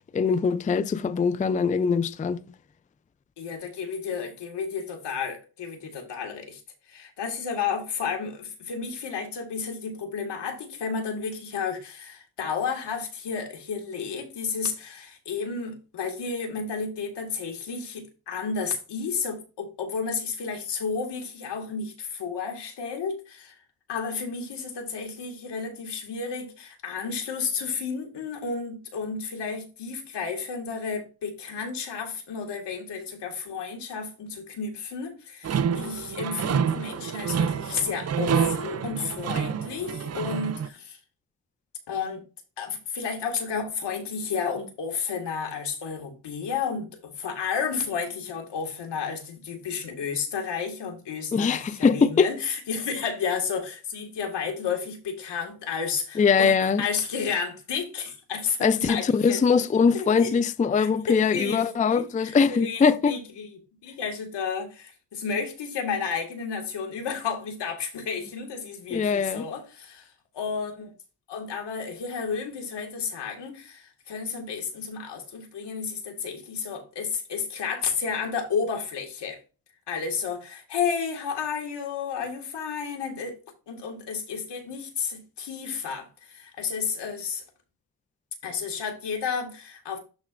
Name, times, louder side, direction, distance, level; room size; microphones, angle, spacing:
voice 1, 0.1-2.4 51.3-52.3 56.2-56.8 58.6-63.2 68.9-69.5, left 5 dB, 20° left, 0.4 m, -22 dB
voice 2, 3.4-6.6 6.9-23.6 23.9-41.0 41.9-42.2 42.6-59.4 59.9-60.3 60.8-61.6 61.9-70.9 71.3-79.4 79.9-83.4 83.7-87.4 88.4-90.0, left 6 dB, 80° left, 1.9 m, -32 dB
sound 1, 35.4-40.7, right 7 dB, 40° right, 0.5 m, -28 dB
12.5 x 4.1 x 2.5 m
cardioid pair, 80°, 41 cm